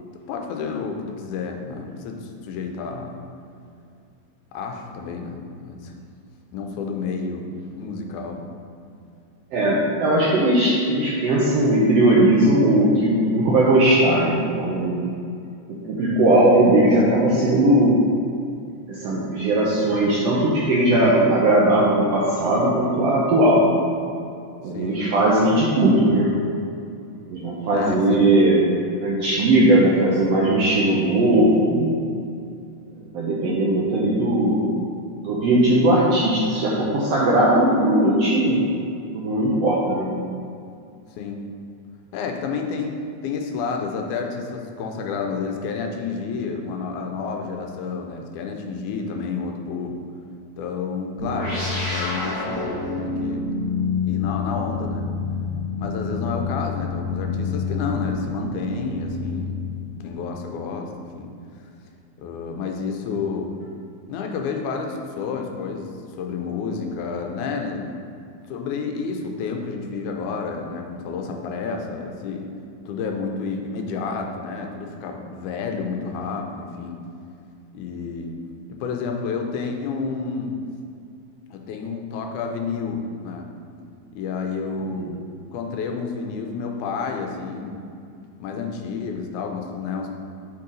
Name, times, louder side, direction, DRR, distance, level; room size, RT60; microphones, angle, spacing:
voice 1, 0.3-3.2 4.5-5.9 6.5-7.4 7.7-8.4 24.7-25.0 27.7-28.3 41.2-41.4 42.1-42.9 43.2-50.0 50.6-51.6 51.9-52.7 53.0-53.4 54.0-55.1 55.8-59.6 60.0-61.3 62.2-63.5 64.1-67.9 68.5-72.5 72.9-77.0 77.7-78.3 78.7-80.6 81.5-83.5 84.2-85.2 85.5-87.8 88.4-90.1, left 5 dB, 85° left, 3 dB, 2.1 m, -30 dB
voice 2, 9.5-15.0 15.7-18.0 18.9-23.7 24.6-26.4 27.3-32.0 33.1-34.8 35.2-38.6 39.1-40.1 85.0-85.1, right 1 dB, 75° right, -5 dB, 1.5 m, -18 dB
sound 1, 51.2-60.0, left 4 dB, 40° left, 2.1 m, -28 dB
6.1 x 5.7 x 3.8 m, 2.4 s
omnidirectional pair, 3.5 m